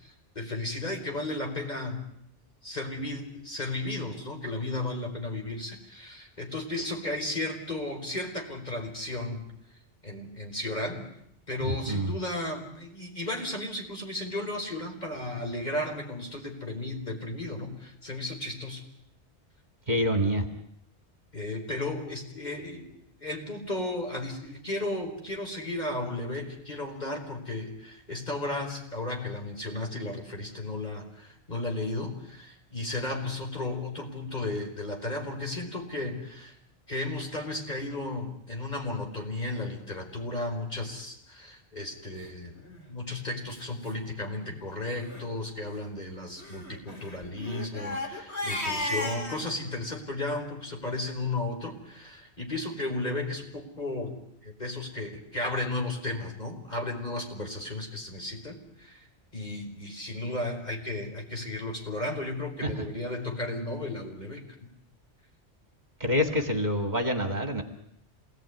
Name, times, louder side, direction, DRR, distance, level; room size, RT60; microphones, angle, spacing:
voice 1, 0.0-2.0 2.6-9.4 10.0-11.0 11.5-18.8 21.3-22.9 23.2-36.6 36.9-42.6 42.9-54.2 54.4-59.1 59.3-64.4, left 2 dB, 40° left, 2 dB, 5.0 m, -34 dB
voice 2, 11.6-12.1 19.9-20.4 62.6-62.7 66.0-67.6, equal, 40° right, 5 dB, 2.4 m, -26 dB
Crying sobbing, 42.6-42.8 43.5-43.6 43.9-44.0 44.3-44.5 45.0-45.2 46.4-49.5, left 1 dB, 65° left, 4.3 m, -35 dB
27.5 x 20.0 x 9.7 m, 0.76 s
omnidirectional pair, 1.2 m